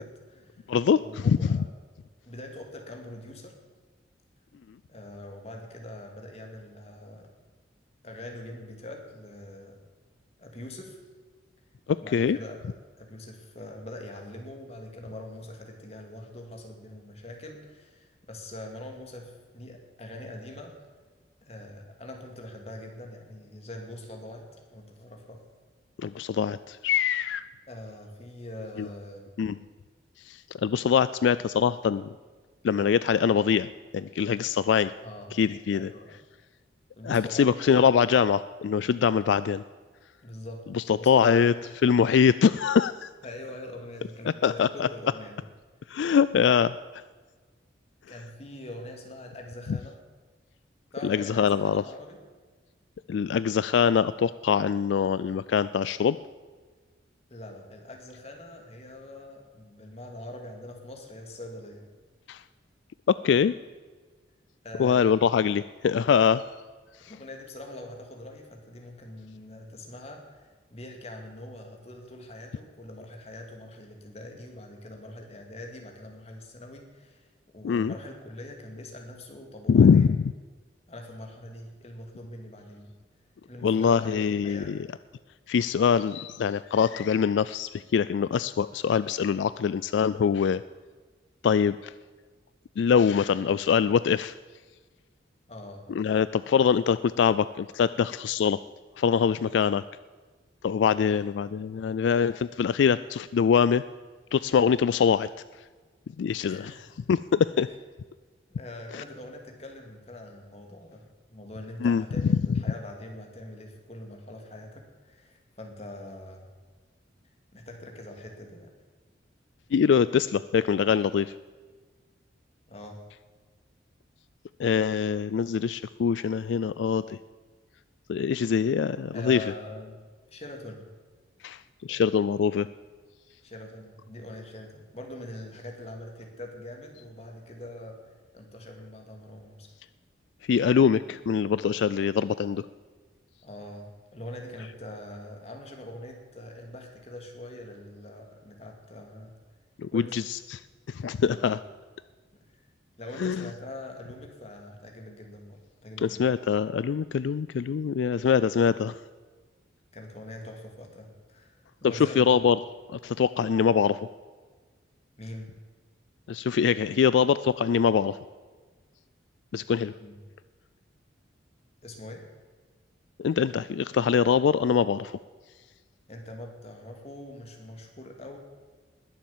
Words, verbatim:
برضه؟ هو بدايته اكتر كان بروديوسر، آه وبعد كده بدأ يعمل آه اغاني ويعمل بيتات لابي يوسف. بعد اوكي. كده ابي يوسف آه بدأ يعلمه، بعد كده مروان موسى خد اتجاه لوحده، حصلت بينهم مشاكل. بس آه مروان موسى ليه اغاني قديمة آه انا كنت بحبها جدا، يعني زي البوصلة ضاعت لو انت تعرفها. البوصة ضاعت. آه في آه مم. البوصة ضاعت سمعتها صراحة لما لقيت حالي أنا بضيع، يعني كلها قصة معي اه كذا كذا. ايوه هاي البوصلة بتصيبك في ضاعت. سنة رابعة جامعة إنه شو بدي أعمل بعدين. بالظبط البوصلة البوصلة ضاعت ضاعت. في المحيط. ايوه هي الاغنيه دي كانت كانت كتر الاغنيه دي. يا كان في اغنيه اسمها الاجزخانه. تعرف اي حاجه الأجزخانة اسمها بعرف. بالعربي؟ الأجزخانة أتوقع إنه المكان تاع الشرب. لا لا، الاجزخانه هي بالمعنى العربي عندنا في مصر هي الصيدليه. أوكي. وهل وين راح آه أقلي؟ الاغنيه دي بصراحه لو هتاخد رايي فانت دي ممكن تسمعها. بيحكي عن ان هو فضل طول حياته، كل مراحل حياته، مراحل الابتدائي وبعد كده مراحل الاعدادي وبعد كده مراحل الثانوي أمم. ومراحل الكليه، كان بيسال نفسه طب وبعدين انا في المرحله دي ايه المطلوب مني بعدين، ايه المفروض والله اعمله في الحياه. في سؤال يعني قرأته بعلم النفس بيحكي لك إنه أسوأ سؤال بيسأله العقل الإنسان هو طيب لو مثلا، او سؤال وات اف. اه يعني طب فرضا انت كل تعبك انت طلعت داخل تخصص غلط، فرضا هذا مش مكانك، طب وبعدين وبعدين يعني فانت بالاخير تصف دوامه بتقعد تسمع اغنيه ابو صلاعت. بدي ايش ذا. آه، كانت الأغنية بتتكلم فعلا عن الموضوع ده، موضوع إن أنت أمم. هتعمل في الحياة بعدين وهتعمل إيه في كل مرحلة في حياتك. فأنت محتاج تركز على الحتة دي يعني. في له تسلا هيك من الاغاني اللطيفه. اه آه نزل الشاكوش انا هنا قاضي، ايش زي هيك لطيفه. آه، شيراتون. الشرطه المعروفه. شيراتون دي أغنية شيراتون برضو من الحاجات اللي عملت هيتات جامد، وبعد كده انتشر من بعدها مروان موسى. في الومك من اللي برضه اشار اللي ضربت عنده. اه الأغنية دي كانت آه، عاملة شبه أغنية آه، البخت كده شوية لل بتاعت آه، ويجز. ويجز. بالظبط. لو انت سمعتها ألومك فهتعجبك جدا برضه، هتعجبك جدا. سمعتها الومك الومك الومك، يا سمعتها سمعتها. كانت أغنية تحفة في وقتها. طب شوف في وزي رابر تتوقع اني ما بعرفه. مين؟ شوفي هيك هي رابر تتوقع اني ما بعرفه بس يكون حلو. مم. اسمه ايه؟ انت انت اقترح علي رابر انا ما بعرفه. انت ما بتعرفه، مش مشهور قوي.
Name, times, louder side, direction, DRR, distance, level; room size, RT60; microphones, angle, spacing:
voice 1, 0.0-0.6 1.0-1.6 2.2-3.5 4.9-7.3 8.0-9.8 10.4-11.0 12.0-20.7 21.4-25.4 27.7-29.3 35.0-35.4 35.7-36.2 37.0-37.8 40.2-41.6 43.2-45.5 48.1-50.0 50.9-52.2 57.3-61.9 64.6-65.3 67.1-77.3 77.5-80.1 80.9-82.9 83.4-84.8 95.5-95.9 101.1-101.2 106.4-107.0 108.5-116.5 117.5-118.7 122.7-123.0 129.1-130.0 130.3-130.9 133.4-138.0 138.3-139.7 143.4-149.3 149.9-150.3 151.3-151.5 152.4-152.6 153.0-156.2 159.9-162.4 165.2-165.5 170.0-170.2 171.8-172.2 176.1-178.4, left 1 dB, 35° left, 2 dB, 2.4 m, -43 dB
voice 2, 0.7-1.6 12.1-12.4 26.0-27.4 28.8-28.9 29.4-29.6 30.3-32.1 32.6-34.9 35.4-35.9 37.0-39.6 40.7-41.5 41.8-43.1 44.4-44.9 45.9-46.7 51.0-51.8 53.1-56.2 62.3-62.4 63.1-63.5 64.8-66.4 77.6-77.9 79.7-80.2 83.6-84.8 85.5-90.6 91.4-91.9 92.8-94.3 96.0-98.6 99.0-99.8 100.6-103.8 104.3-105.3 106.2-106.7 107.1-107.7 111.8-112.0 112.3-112.4 119.7-121.3 124.6-127.2 128.1-129.4 131.4-131.6 131.9-132.7 140.5-142.6 149.8-150.6 150.9-151.6 153.2-153.4 156.0-159.0 162.2-162.6 162.9-164.0 166.3-168.2 169.5-169.9 173.2-175.1, left 7 dB, 80° left, 16 dB, 0.3 m, -23 dB
20.0 x 7.5 x 7.3 m, 1.4 s
head